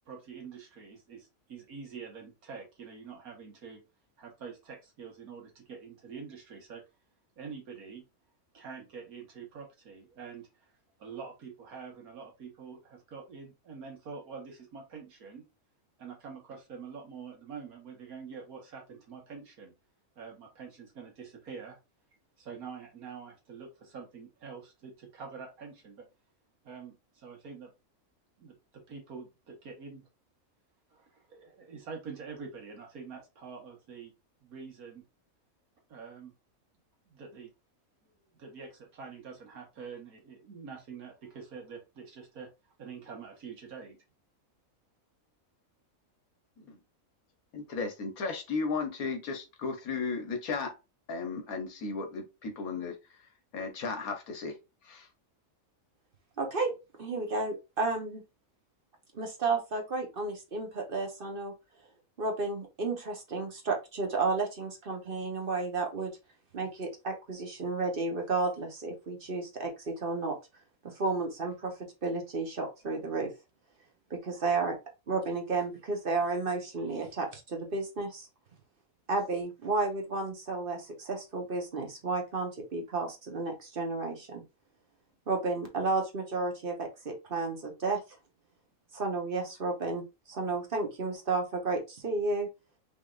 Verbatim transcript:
property industry is, is, is easier than tech. You know, you're not having to have those tech skills in order to get into the industry. So anybody can get into property, and a lot of people have, and a lot of people have got in and then thought, well, this is my pension. And I come across them a lot more at the moment where they're going, yeah, what's happened to my pension? Uh, my pension's going to disappear. So now I, now I have to look for something else to, to cover that pension. But um, so I think that the, the people that get in, it's open to everybody, and I think that's part of the reason um, that the that the exit planning doesn't happen. It, it, nothing that because they're, they're, it's just a, an income at a future date. Interesting. Trish, do you want to just go through the chat um, and see what the people in the uh, chat have to say? Okay, here we go. Um, Mustafa, great honest input there, Sunil. Robin, interesting, structured our lettings company in a way that would make it acquisition ready regardless if we choose to exit or not. Performance and profitability shot through the roof. Because they are, Robin again, because they are emotionally attached to the business. Abby, why would one sell their successful business? Why can't it be passed to the next generation? Robin, a large majority of exit plans are death. Sunil, yes, Robin. Sunil, thank you, Mustafa, great to see you.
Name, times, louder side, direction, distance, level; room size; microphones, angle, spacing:
voice 1, 0.1-3.8 4.2-6.8 7.4-8.0 8.5-10.7 11.0-15.4 16.0-19.7 20.2-21.8 22.4-26.1 26.6-27.7 28.4-30.0 30.9-34.1 34.4-35.0 35.9-36.3 37.1-37.5 38.0-44.0, right 5 dB, 90° right, 2.0 m, -46 dB
voice 2, 47.5-50.7 51.1-53.0 53.5-54.6 54.8-55.1, left 4 dB, 85° left, 1.6 m, -35 dB
voice 3, 56.4-56.7 57.0-58.2 59.1-61.5 62.2-66.1 66.5-70.4 70.8-71.7 72.0-73.3 74.1-74.7 75.1-78.3 79.1-84.4 85.3-88.0 88.9-92.5, right 3 dB, 40° right, 1.3 m, -32 dB
5.2 x 3.5 x 2.5 m
omnidirectional pair, 1.5 m